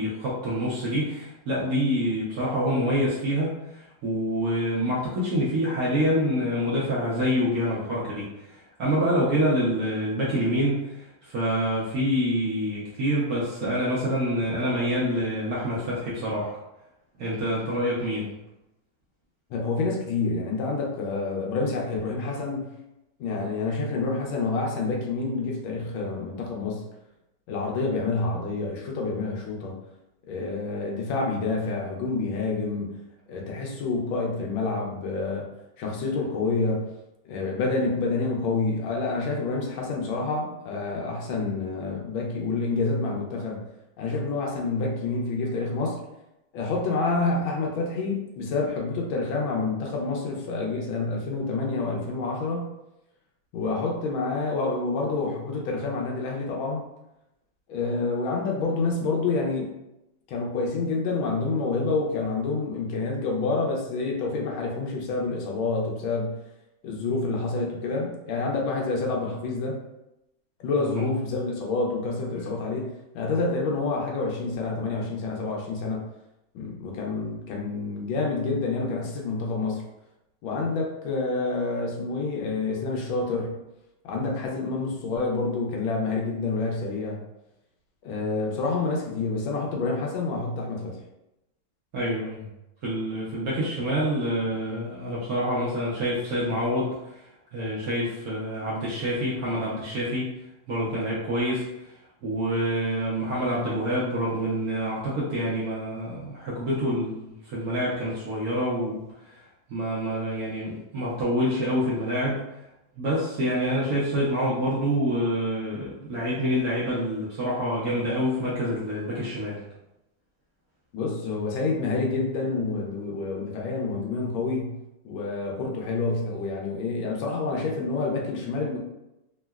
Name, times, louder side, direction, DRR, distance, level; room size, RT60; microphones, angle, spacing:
voice 1, 0.0-16.6 17.2-18.3 70.7-71.0 91.9-92.5 92.8-97.0 97.5-100.3 100.7-101.7 102.2-109.4 109.7-112.4 113.0-119.6, equal, 65° right, -6 dB, 0.9 m, -27 dB
voice 2, 19.5-22.7 23.2-26.8 27.5-29.8 30.3-32.9 33.3-35.5 35.8-36.9 37.3-43.6 44.0-46.0 46.5-52.7 53.5-56.8 57.7-59.7 60.3-66.3 66.8-69.8 70.6-76.0 76.5-79.8 80.4-83.6 84.0-87.2 88.0-91.0 120.9-124.8 125.0-128.8, left 3 dB, 85° left, 0 dB, 1.5 m, -28 dB
3.7 x 2.1 x 2.3 m, 0.90 s
omnidirectional pair, 2.1 m